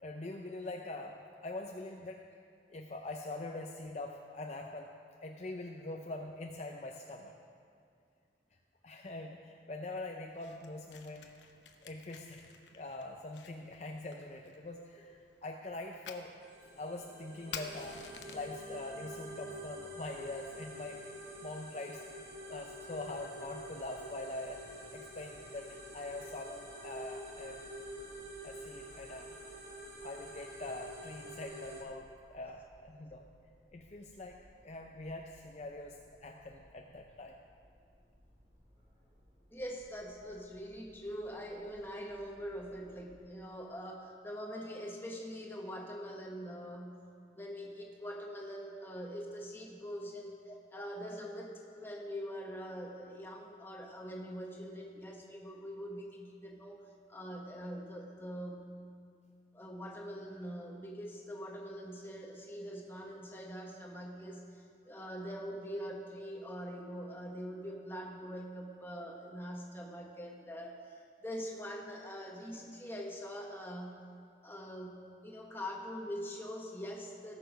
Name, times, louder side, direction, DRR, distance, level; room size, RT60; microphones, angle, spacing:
voice 1, 0.0-2.2 2.7-4.9 5.2-7.3 8.8-11.5 11.8-12.4 12.7-16.3 16.8-18.0 18.3-21.2 21.4-22.0 22.5-27.6 28.4-29.3 30.0-33.3 33.7-37.4, left 2 dB, 40° left, 2 dB, 0.5 m, -44 dB
Fire, 10.3-18.6, left 6 dB, 85° left, 0.9 m, -52 dB
sound 1, 16.4-31.8, equal, 60° right, 2.5 m, -47 dB
sound 2, 26.5-43.5, equal, 30° right, 2.1 m, -64 dB
voice 2, 39.5-47.0 47.3-58.7 59.5-74.0 74.4-77.4, equal, 10° left, 0 dB, 1.2 m, -43 dB
17.5 x 7.0 x 5.1 m, 2.3 s
head